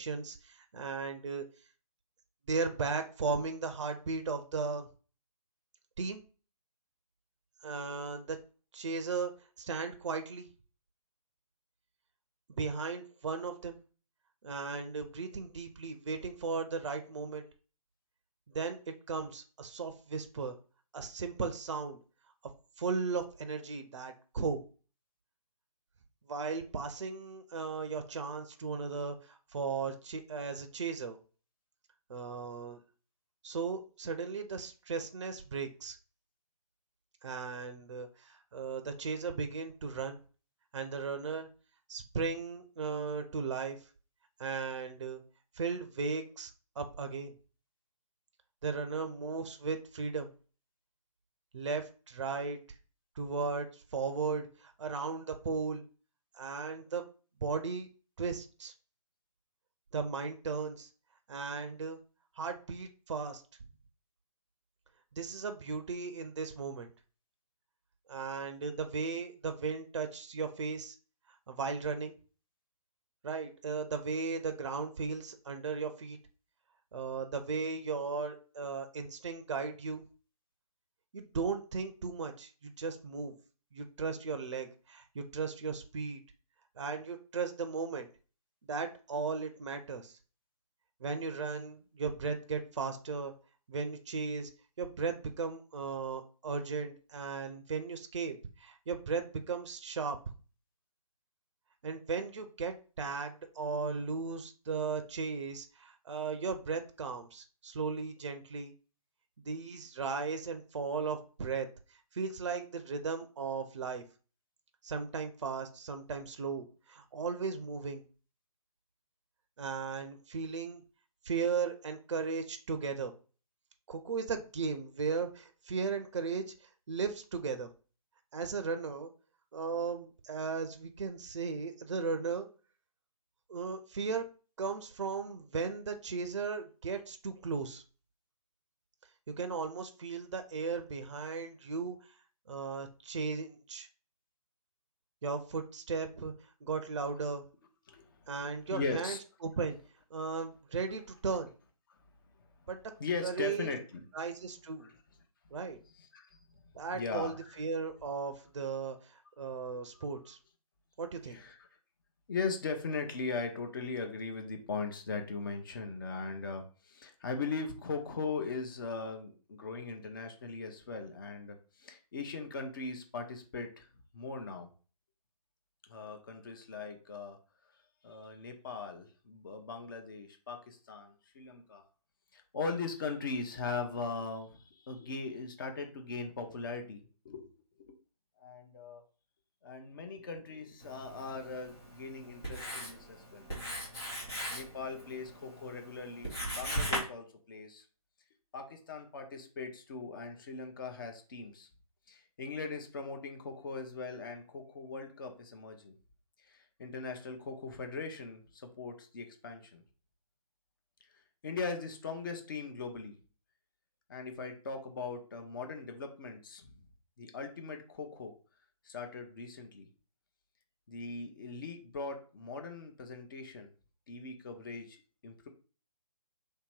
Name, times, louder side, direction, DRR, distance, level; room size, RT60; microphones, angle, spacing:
voice 1, 0.0-1.4 2.5-4.9 6.0-6.2 7.6-8.4 8.7-9.3 9.6-10.5 12.6-13.8 14.4-17.4 18.5-20.6 20.9-22.0 22.8-24.6 26.3-31.2 32.1-32.8 33.4-36.0 37.2-40.2 40.7-41.5 41.9-43.8 44.4-45.2 45.6-46.5 46.8-47.3 48.6-50.3 51.5-52.6 53.2-55.8 56.3-57.1 57.4-57.9 58.2-58.7 59.9-60.9 61.3-62.0 62.4-63.4 65.2-66.9 68.1-70.9 71.5-72.1 73.2-76.2 76.9-80.0 81.1-83.3 83.7-86.2 86.8-88.1 88.7-90.2 91.0-93.3 93.7-94.5 94.8-100.2 101.8-108.7 109.5-111.7 112.1-114.0 114.8-118.0 119.6-120.8 121.2-123.1 123.9-126.5 126.9-127.7 128.3-129.1 129.5-132.5 133.5-134.2 134.6-137.8 139.4-142.0 142.5-143.9 145.2-146.3 146.6-147.4 148.3-149.2 149.4-149.8 150.1-151.5 152.7-152.8 153.2-153.7 154.1-154.9 155.5-155.8 156.7-160.4 161.0-161.4, right 5 dB, 50° right, 8 dB, 0.6 m, -36 dB
voice 2, 148.7-149.2 153.0-154.0 154.8-154.9 156.0-156.3 156.9-157.6 161.3-161.7 162.3-173.9 174.1-174.7 175.9-177.4 178.0-181.8 182.3-187.0 187.2-187.5 187.8-187.9 188.4-189.0 189.6-193.4 194.5-197.8 198.5-201.7 202.1-205.9 206.5-209.8 211.4-213.2 214.1-216.7 217.2-218.3 218.8-219.9 220.9-223.7 224.1-225.5, left 4 dB, 35° left, 4 dB, 0.8 m, -39 dB
Writing, 190.8-197.0, equal, 5° left, 0.3 m, -39 dB
3.2 x 2.9 x 4.6 m, 0.36 s
figure-of-eight pair, 145°, 19 cm